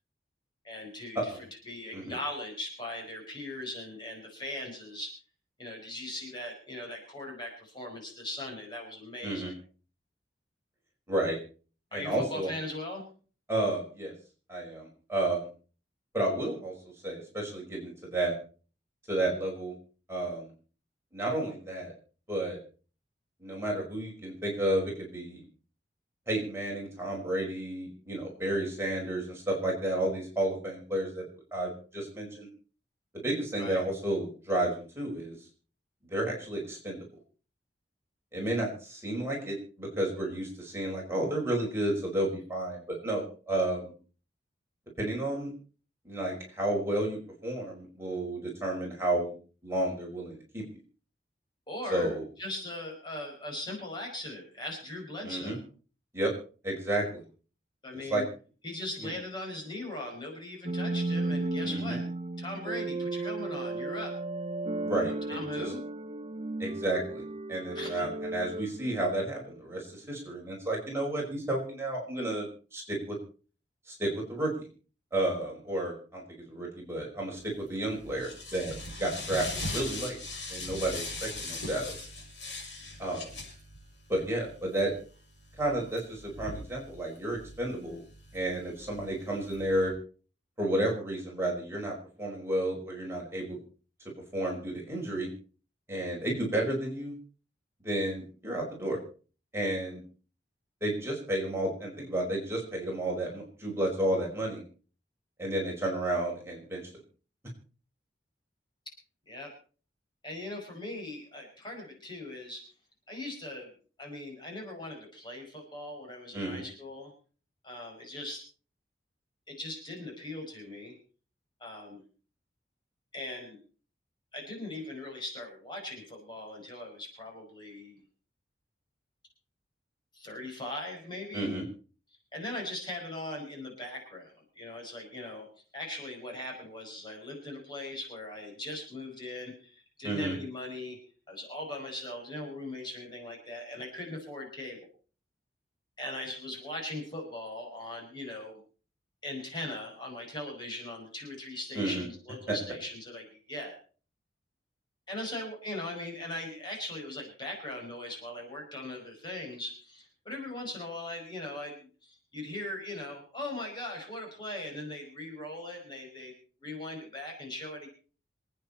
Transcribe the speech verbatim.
and to Uh, for to be mhm. acknowledged by their peers and and the fans is, you know, did you see that, you know, that quarterback performance this Sunday? That was amazing. Mhm. Right. Are And you a football also, fan as well? uh, yes, I am. Um, but I will also say, especially getting to that to that level, um, not only that, but no matter who you can think of, it could be Peyton Manning, Tom Brady, you know, Barry Sanders and stuff like that, all these Hall of Fame players that I just mentioned. The biggest thing that Right. also drives them too is they're actually expendable. It may not seem like it because we're used to seeing like, oh, they're really good, so they'll be fine. But no, um, depending on like how well you perform will determine how long they're willing to keep you. Or So, just a a, a simple accident. Ask Drew Bledsoe. mhm, yep, exactly. I It's like, mean, he just you know, landed on his knee wrong. Nobody even touched him, and guess what? mhm, Tom Brady, put your helmet on. You're up. right, Tom and just who? exactly. And then, uh, and as we see how that happened, the rest is history. And it's like, you know what? He's healthy now. I'm gonna stick with stick with the rookie. Um, or I don't think he's a rookie, but I'm gonna stick with the young player that got drafted really late and nobody expected much out of. Um, but yeah, but that kind of that's just a prime example. Like you're expendable, and if somebody comes in there for whatever reason, rather you're not performing well or you're not able to perform due to injury, and they do better than you, then you're out the door. And they just paid them all. And think about it, they just paid them all that mo- Drew Bledsoe all that money, and then they turn around and bench them. Yep. And you know, for me, uh, part of it too is I used to. I mean, I never wanted to play football when I was in high Hmm. school. Um, it just it just didn't appeal to me, um, and I didn't even really start watching football until I was probably thirty-five, maybe. Hmm. And then I just had it on in the background. You know, it's like, you know, actually what happened was is I lived in a place where I had just moved in, didn't have Hmm. any money. I was all by myself, no roommates or anything like that, and I couldn't afford cable. And I was watching football on, you know, antenna on my television on the two or three Hmm. stations, local stations that I could get. And as I, you know, I mean, and I actually it was like background noise while I worked on other things. But every once in a while, I, you know, I, you'd hear, you know, oh my gosh, what a play, and then they'd re-roll it and they they rewind it back and show it.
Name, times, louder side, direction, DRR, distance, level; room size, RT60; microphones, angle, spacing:
voice 1, 0.6-1.4 1.7-5.1 5.6-9.6 11.9-13.0 33.5-33.8 51.7-55.6 57.8-58.2 58.6-62.0 62.4-64.2 65.0-65.8 67.7-68.1 109.3-109.5 110.2-112.6 113.1-113.7 114.0-117.1 117.6-118.4 119.5-121.0 121.6-122.0 123.1-123.6 124.3-128.0 130.1-131.6 132.3-135.5 135.7-141.0 141.3-144.8 146.0-148.6 149.2-153.8 155.1-166.3 166.6-167.9, left 1 dB, 25° left, 0 dB, 5.4 m, -40 dB
voice 2, 11.9-12.5 13.5-14.1 14.5-15.5 16.1-16.7 17.0-18.3 19.1-19.7 20.1-20.5 21.1-21.9 22.3-22.6 23.4-25.4 26.3-31.2 31.5-32.5 33.1-35.4 36.1-37.0 38.3-43.9 45.0-45.5 46.1-49.3 49.6-50.6 51.9-52.2 55.2-55.6 56.1-56.3 56.6-57.2 57.9-58.2 59.0-59.1 61.6-62.0 64.8-65.7 66.6-73.2 73.9-74.5 75.1-78.7 79.0-79.4 79.7-80.2 80.5-82.0 83.0-83.3 84.1-84.9 85.6-88.0 88.3-89.9 90.6-93.6 94.3-95.3 95.9-97.1 97.8-99.0 99.5-100.0 100.8-104.6 105.4-106.8 116.3-116.6 131.3-131.6 140.0-140.4 151.8-152.0 152.5-152.6, right 1 dB, 15° right, -2 dB, 5.3 m, -31 dB
sound 1, 60.7-69.6, right 2 dB, 30° right, 0.7 m, -34 dB
sound 2, 77.5-89.9, left 2 dB, 80° left, 6.5 m, -41 dB
26.5 x 9.5 x 4.3 m, 0.39 s
head